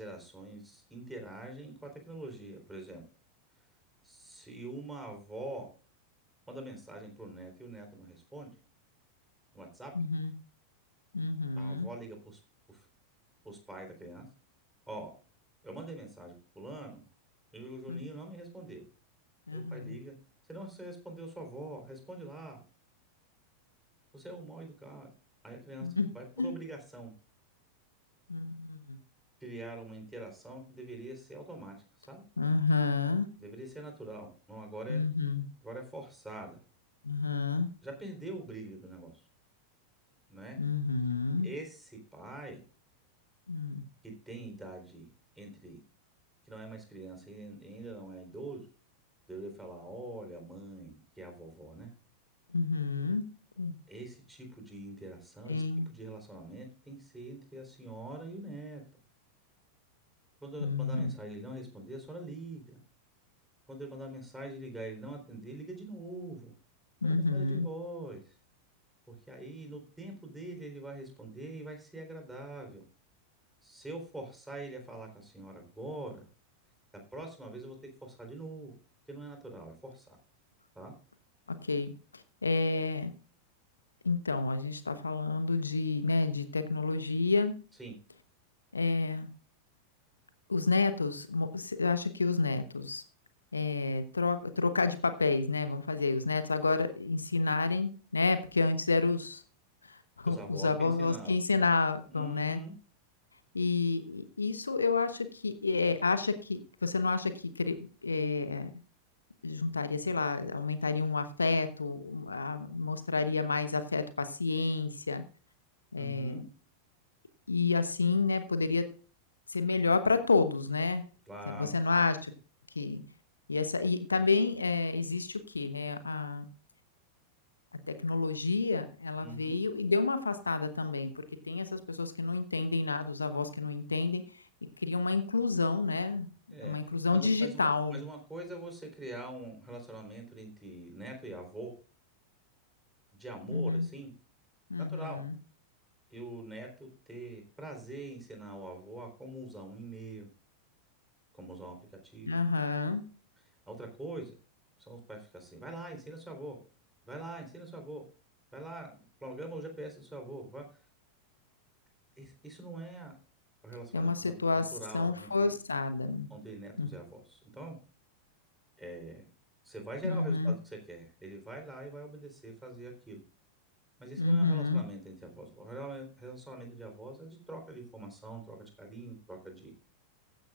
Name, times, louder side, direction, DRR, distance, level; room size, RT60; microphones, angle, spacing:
voice 1, 0.0-3.0 4.0-5.7 6.5-8.5 9.5-9.9 11.6-12.4 12.7-12.9 13.4-14.3 14.9-15.1 15.6-17.0 17.5-18.9 19.5-20.1 20.5-22.6 24.1-25.1 25.4-25.9 26.1-27.1 29.4-31.8 32.1-32.2 33.4-35.0 35.6-36.6 37.8-39.2 40.3-40.6 41.4-42.6 44.0-45.8 46.4-48.7 49.3-51.9 53.9-58.8 60.4-62.8 63.7-66.5 67.0-68.4 69.1-72.8 73.6-76.3 77.1-77.8 78.0-78.7 79.1-80.2 80.8-80.9 87.8-87.9 100.2-101.4 102.1-102.7 116.0-116.4 121.3-121.7 129.2-129.5 136.5-136.8 137.1-141.7 143.2-144.1 144.8-145.2 146.1-150.3 151.3-151.8 152.0-152.3 153.7-154.4 154.8-156.6 157.0-158.0 158.5-160.6 162.2-163.2 163.6-164.4 164.7-165.5 166.3-167.8 168.8-169.3 169.6-173.2 174.0-179.7, right 2 dB, 5° right, 3 dB, 3.9 m, -44 dB
voice 2, 9.9-10.3 11.1-11.9 17.9-18.0 19.5-20.0 25.8-26.1 26.4-26.5 28.3-29.0 32.4-33.3 34.9-35.5 37.0-37.7 40.6-41.5 43.5-43.8 52.5-53.2 53.6-53.8 55.5-55.9 60.6-61.1 67.0-67.7 81.5-83.1 84.0-87.6 88.7-89.3 90.5-93.0 93.5-99.4 99.9-102.6 103.5-107.8 108.0-108.7 109.4-115.2 115.9-116.4 117.5-118.9 119.5-121.1 121.5-122.3 122.7-123.0 123.5-126.5 127.9-134.2 134.8-136.3 136.6-138.0 143.5-143.9 144.7-145.3 152.3-153.0 163.9-166.3 166.8-166.9 170.0-170.5 174.2-174.8, left 4 dB, 75° left, 12 dB, 1.0 m, -30 dB
15.0 x 10.5 x 2.5 m, 0.37 s
figure-of-eight pair, 90°, 0 cm